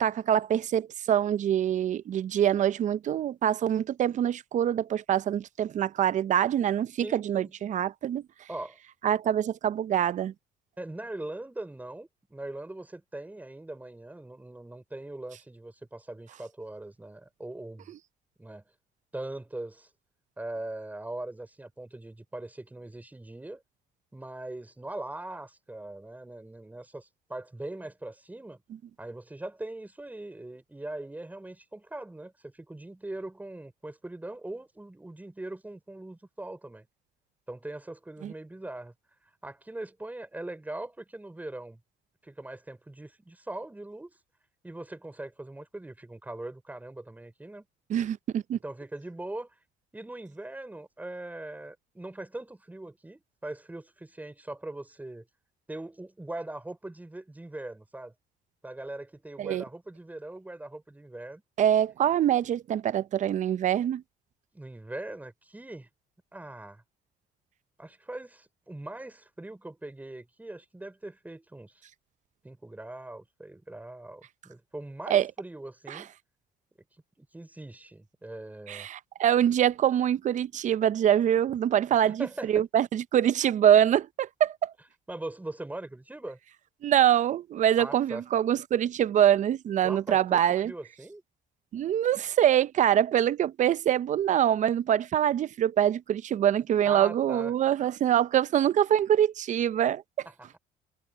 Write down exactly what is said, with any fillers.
tá com aquela percepção de, de dia e noite muito... Passam muito tempo no escuro, depois passa muito tempo na claridade, né? Não fica de noite rápido. Ó, a cabeça fica bugada. É, na Irlanda, não. Na Irlanda você tem ainda amanhã, não, não tem o lance de você passar vinte e quatro horas, né? Ou, ou né? tantas é, horas assim, a ponto de, de parecer que não existe dia. Mas no Alasca, né? Nessas partes bem mais para cima, aí você já tem isso aí. E, e aí é realmente complicado, né? Você fica o dia inteiro com, com escuridão ou o, o dia inteiro com, com luz do sol também. Então tem essas coisas meio bizarras. Aqui na Espanha é legal porque no verão fica mais tempo de, de sol, de luz, e você consegue fazer um monte de coisa. E fica um calor do caramba também aqui, né? Então fica de boa. E no inverno, é, não faz tanto frio aqui, faz frio o suficiente só para você ter o, o guarda-roupa de, de inverno, sabe? A galera que tem o guarda-roupa de verão e o guarda-roupa de inverno. É, qual a média de temperatura aí no inverno? No inverno aqui, ah, acho que faz o mais frio que eu peguei aqui, acho que deve ter feito uns cinco graus, seis graus. Foi o mais é... frio, assim, que, que existe. É... é um dia comum em Curitiba, já viu? Não pode falar de frio perto de curitibano. Mas você, você mora em Curitiba? Não, mas eu ah, convivo tá. com alguns curitibanos na, Nossa, no trabalho. Frio assim? Não sei, cara, pelo que eu percebo, não, mas não pode falar de frio perto de curitibano que vem ah, logo tá. uma, assim, ó, porque você nunca foi em Curitiba.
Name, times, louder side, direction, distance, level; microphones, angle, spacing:
voice 1, 0.0-8.2 9.0-10.3 38.2-38.3 47.9-48.6 59.4-59.6 61.6-64.0 75.1-75.3 75.9-76.0 78.7-84.7 86.8-90.7 91.7-100.0, right 10 dB, 45° right, 0.6 m, -24 dB
voice 2, 7.0-7.5 8.5-8.8 10.8-17.9 18.4-18.6 19.1-19.9 20.4-23.6 24.1-28.6 29.0-36.8 37.5-38.9 39.4-41.8 42.2-44.1 44.6-47.6 48.6-49.5 49.9-55.3 55.7-58.1 58.6-61.4 64.5-65.9 66.3-66.8 67.8-71.8 72.4-76.1 77.2-78.9 81.9-82.6 85.1-86.4 87.8-88.2 89.8-91.2 96.8-97.5 100.4-100.5, right 2 dB, 10° right, 5.1 m, -41 dB
cardioid pair, 110°, 17 cm